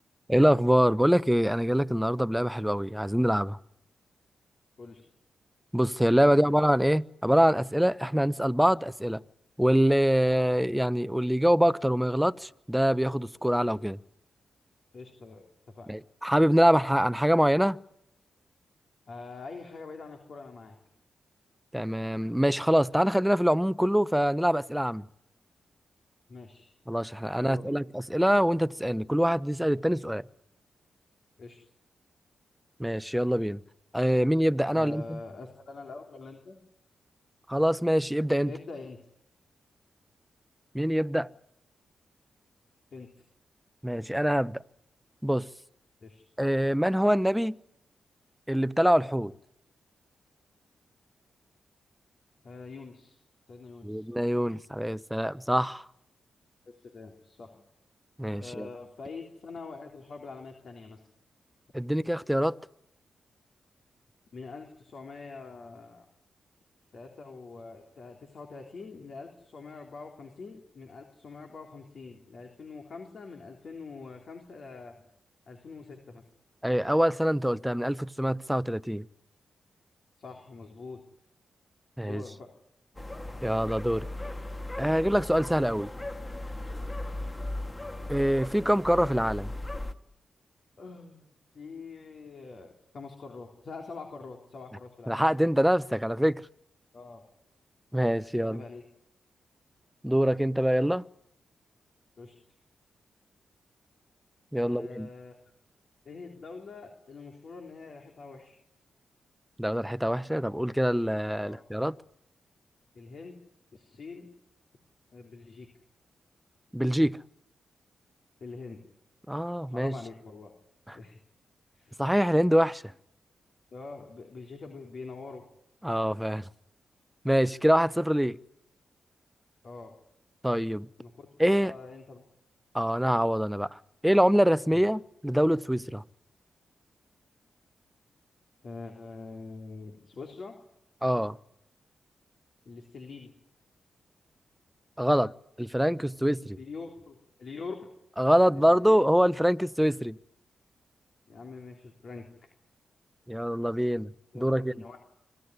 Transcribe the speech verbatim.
ايه الاخبار؟ بقول لك ايه، انا جاي لك النهارده بلعبه حلوه قوي، عايزين نلعبها. قول لي. بص، هي اللعبه دي عباره عن ايه؟ عباره عن اسئله، احنا هنسال بعض اسئله، واللي يعني واللي يجاوب اكتر وما يغلطش ده بياخد سكور اعلى وكده. قشطة، اتفقنا. حابب نلعب عن ح- عن حاجه معينه؟ آه أي حاجة بعيدة عن الكورة أنا معاك. تمام ماشي، خلاص تعالى خلينا في العموم كله، فنلعب اسئله عامه. ماشي. خلاص، احنا انا يلا بينا. هسالك اسئله وانت تسالني، كل واحد يسال التاني سؤال. قشطة. ماشي يلا بينا. آه مين يبدا، انا ولا انت؟ آه أسأل أنا الأول ولا أنت؟ خلاص ماشي، ابدا انت. ابدأ أنت. مين يبدا؟ أنت. ماشي انا هبدا. بص، قشطة. آه من هو النبي اللي ابتلعه الحوت؟ آه يونس، سيدنا يونس. سيدنا يونس عليه السلام، صح. قشطة تمام صح. ماشي يلا. آه في أي سنة وقعت الحرب العالمية الثانية مثلا؟ اديني كده اختيارات. من ألف وتسعمية تلاتة وتسعة وتلاتين ل ألف وتسعمية أربعة وخمسين، من ألف وتسعمية أربعة وخمسين ل ألفين وخمسة، من ألفين وخمسة ل ألفين وستة مثلا. اي اول سنه انت قلتها من ألف وتسعمية وتسعة وتلاتين. صح مظبوط. دورك ماشي. بقى. يلا دوري. آه، هجيب لك سؤال سهل قوي. آه في كم قاره في العالم؟ في خمس قارات، لا سبع قارات، سبع قارات في العالم. لحقت انت نفسك على فكره. اه. ماشي عيب يلا. عليك. دورك انت بقى، يلا. خش. يلا بينا. آه، ايه الدولة اللي مشهورة ان هي ريحتها وحشة؟ ده ريحتها وحشه؟ طب قول كده ال- اه. الاختيارات. الهند، الصين، بلجيكا. بلجيكا. الهند. اه حرام ماشي. عليك والله. صحيح الهند وحشه. اه ب- بلجيكا بي- بينوروا. اه فعلا. ماشي كده، واحد صفر ليك. اه. طيب. نخش ايه؟ بقى انت بقى. اه انا هعوض انا بقى. ايه العملة ماشي. الرسمية لدولة سويسرا؟ آه، آه، سويسرا. اه. الاستليني. غلط، الفرنك السويسري. اليورو. اليورو. غلط برضو، هو الفرنك السويسري. يا عم ماشي الفرنك. يلا بينا، يلا دورك اديني انت. واحد.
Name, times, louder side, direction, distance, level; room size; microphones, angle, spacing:
voice 1, 0.3-3.6 5.7-9.2 9.6-14.0 15.9-17.8 21.7-25.1 26.9-30.2 32.8-33.6 33.9-35.2 37.5-38.5 40.7-41.3 43.8-44.6 45.2-45.5 46.4-47.6 48.5-49.3 53.8-55.8 58.2-58.7 61.7-62.6 76.6-79.0 82.0-82.2 83.4-84.1 84.8-85.9 88.1-89.5 95.1-96.4 97.9-98.6 100.0-101.1 104.5-105.1 109.6-111.9 116.7-117.2 119.3-119.9 120.9-121.0 122.0-122.8 125.8-126.5 127.2-128.4 130.4-130.9 131.4-131.7 132.7-136.0 141.0-141.4 145.0-145.3 145.6-146.6 148.2-150.2 153.3-154.7, equal, 5° right, 0.9 m, -25 dB
voice 2, 14.9-15.9 19.1-20.8 26.3-26.7 27.3-27.8 31.4-31.6 34.7-36.6 38.4-39.0 42.9-43.2 46.0-46.3 52.4-53.2 53.5-54.1 56.7-57.7 58.4-61.1 64.3-66.1 66.9-75.0 75.5-76.2 80.2-81.0 82.0-82.5 87.6-87.7 90.8-91.3 91.5-95.2 96.9-97.2 98.5-98.8 102.2-102.4 104.6-105.4 106.1-108.6 111.4-111.6 113.0-113.4 113.7-114.3 115.1-115.7 118.4-118.8 119.7-120.5 120.9-121.2 121.8-122.0 123.7-125.5 129.6-129.9 131.0-131.3 131.6-132.3 134.7-134.8 138.6-140.6 142.7-143.3 146.6-147.8 148.5-149.0 151.3-152.3 154.3-155.0, left 4 dB, 65° left, 3.6 m, -44 dB
sound 1, 83.0-89.9, left 1 dB, 20° left, 2.1 m, -37 dB
25.5 x 15.5 x 9.8 m
supercardioid pair, 50°, 0 cm